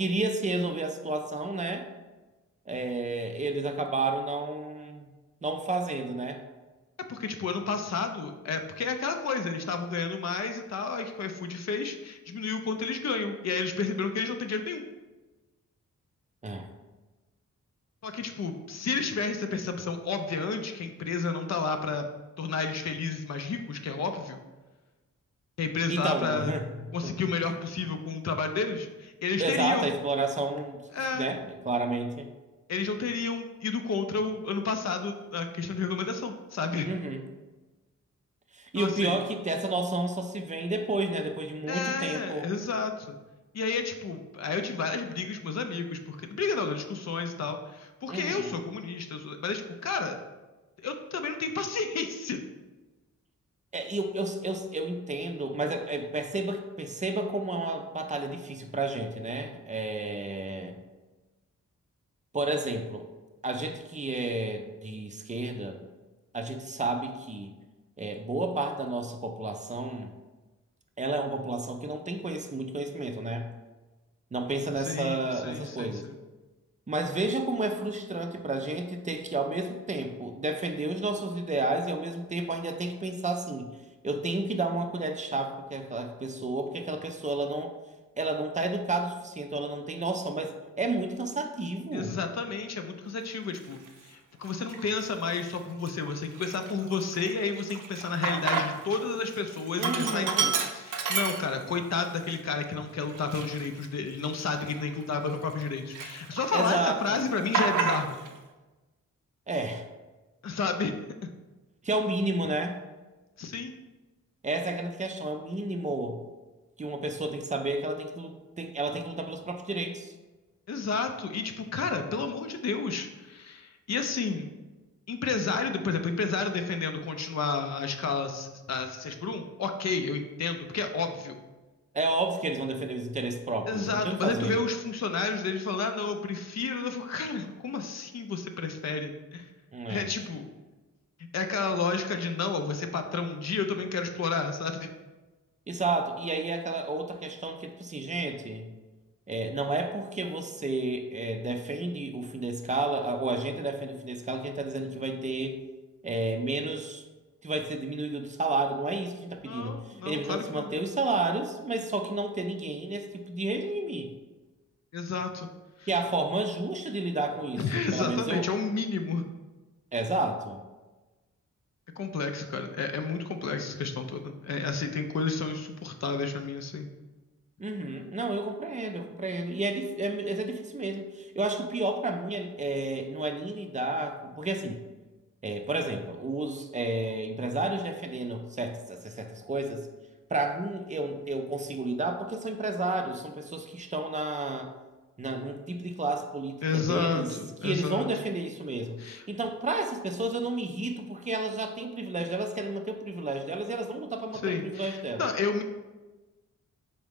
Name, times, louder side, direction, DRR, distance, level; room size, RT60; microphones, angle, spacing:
voice 1, 0.0-1.9 2.7-5.1 5.4-6.4 16.4-16.7 25.9-27.1 29.4-30.8 31.1-32.3 36.8-37.2 38.5-42.5 48.1-48.5 53.7-60.8 62.3-63.1 63.4-65.8 66.3-67.5 68.0-70.1 71.0-73.5 74.3-76.1 76.9-83.7 84.0-87.7 88.2-92.1 99.8-100.6 106.5-107.2 109.5-109.8 111.8-112.8 114.4-116.2 116.8-120.1 131.9-134.6 139.7-140.1 145.7-148.7 149.3-155.6 156.0-157.0 157.4-164.1 165.9-168.5 169.9-170.6 177.6-184.8 185.4-189.9 190.3-194.7 195.2-197.3 197.6-205.3, right 2 dB, 25° right, 6 dB, 0.4 m, -31 dB
voice 2, 7.1-14.8 18.0-22.1 22.4-24.4 25.6-26.5 26.9-29.9 30.9-31.3 32.7-36.9 38.8-39.2 41.7-43.2 43.5-50.2 50.8-52.4 74.9-76.1 91.9-93.8 94.0-100.5 100.7-108.1 110.4-110.9 111.2-111.3 113.4-113.7 120.7-124.5 125.1-131.4 133.7-139.5 139.9-140.5 141.3-144.9 159.5-160.7 164.9-165.5 165.8-165.9 167.6-169.3 172.0-176.9 196.6-198.1 199.0-199.2 204.4-205.6, left 5 dB, 55° left, 7 dB, 0.5 m, -31 dB
Sink (filling or washing), 93.7-93.9 94.5-95.1 95.5-95.6 95.9-99.0 99.3-101.9 102.3-102.4 103.1-105.6 105.9-106.7 107.0-108.3, right 5 dB, 70° right, 0.5 m, -31 dB
4.1 x 3.6 x 3.5 m, 1.2 s
wide cardioid pair, 90°, 31 cm